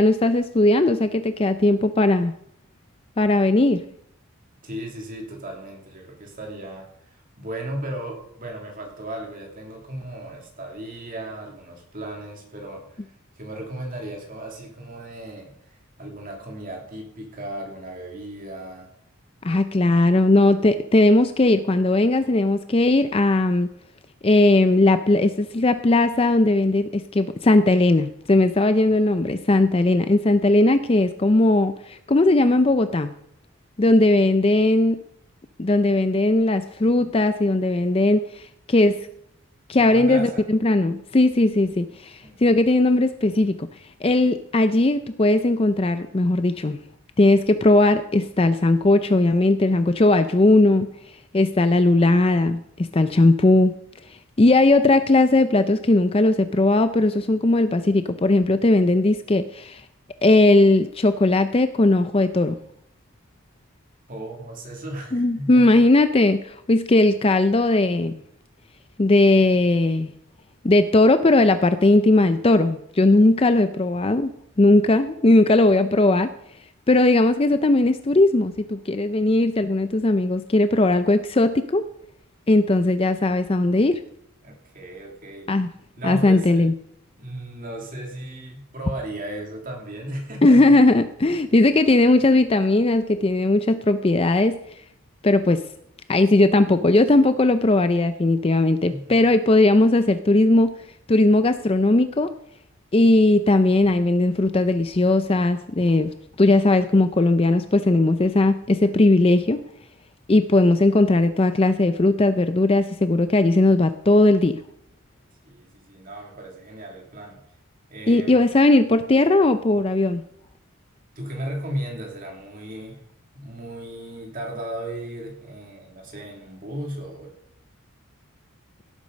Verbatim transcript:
no estás estudiando, o sea que te queda tiempo para, para venir. Sí, sí, sí, totalmente. Yo creo que estaría bueno, pero bueno, me faltó algo. Ya tengo como estadía, algunos planes, pero ¿qué me recomendarías como así como de alguna comida típica, alguna bebida? Ah, claro, no, te- tenemos que ir, cuando vengas tenemos que ir a mm, em, la, pla- esa es la plaza donde venden, es que Santa Elena, se me estaba yendo el nombre, Santa Elena, en Santa Elena que es como, ¿cómo se llama en Bogotá? Donde venden, donde venden las frutas y donde venden, que es, que abren desde muy Plaza. temprano. Sí, sí, sí, sí, sino que tiene un nombre específico. El, allí tú puedes encontrar, mejor dicho, tienes que probar, está el sancocho, obviamente, el sancocho bayuno, está la lulada, está el champú. Y hay otra clase de platos que nunca los he probado, pero esos son como del Pacífico. Por ejemplo, te venden disque el chocolate con ojo de toro. Oh, ¿es eso? Imagínate, es que el caldo de, de, de toro, pero de la parte íntima del toro. Yo nunca lo he probado, nunca, ni nunca lo voy a probar. Pero digamos que eso también es turismo. Si tú quieres venir, si alguno de tus amigos quiere probar algo exótico, entonces ya sabes a dónde ir. Ok, ok. A, a No, Santa pues Elena. mm, no sé si probaría eso también. Dice que tiene muchas vitaminas, que tiene muchas propiedades, pero pues ahí sí yo tampoco, yo tampoco lo probaría definitivamente, pero ahí podríamos hacer turismo, turismo gastronómico y también ahí venden frutas deliciosas, eh, tú ya sabes, como colombianos pues tenemos esa, ese privilegio y podemos encontrar de toda clase de frutas, verduras y seguro que allí se nos va todo el día. Sí, sí, sí, no, me parece genial el plan. ¿Y, y Em, vas a venir por tierra o por avión? ¿Tú qué me recomiendas? ¿Será muy, muy tardado ir, eh, no sé, en un bus o...?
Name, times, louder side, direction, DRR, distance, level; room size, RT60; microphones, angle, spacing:
voice 1, 0.0-2.3 3.2-3.8 19.4-23.7 24.2-33.1 33.8-35.0 35.6-38.4 38.7-39.0 39.7-43.5 44.0-46.8 47.2-50.9 51.3-53.7 54.4-59.8 60.2-62.6 65.1-68.2 69.0-70.1 70.6-74.3 74.6-76.3 76.9-81.8 82.5-84.0 85.5-85.7 86.0-86.7 90.4-94.6 95.2-95.6 96.1-100.8 101.1-102.3 102.9-109.6 110.3-114.5 118.1-120.2, left 2 dB, 25° left, 10 dB, 0.5 m, -18 dB
voice 2, 4.6-15.6 16.0-18.9 39.8-40.4 42.2-42.4 64.1-65.8 84.4-85.5 85.9-86.6 87.2-90.8 98.9-99.2 115.4-117.4 117.9-118.5 121.2-123.0 123.3-127.3, right 1 dB, 40° right, 0 dB, 2.8 m, -35 dB
17.0 x 8.3 x 5.3 m, 0.73 s
head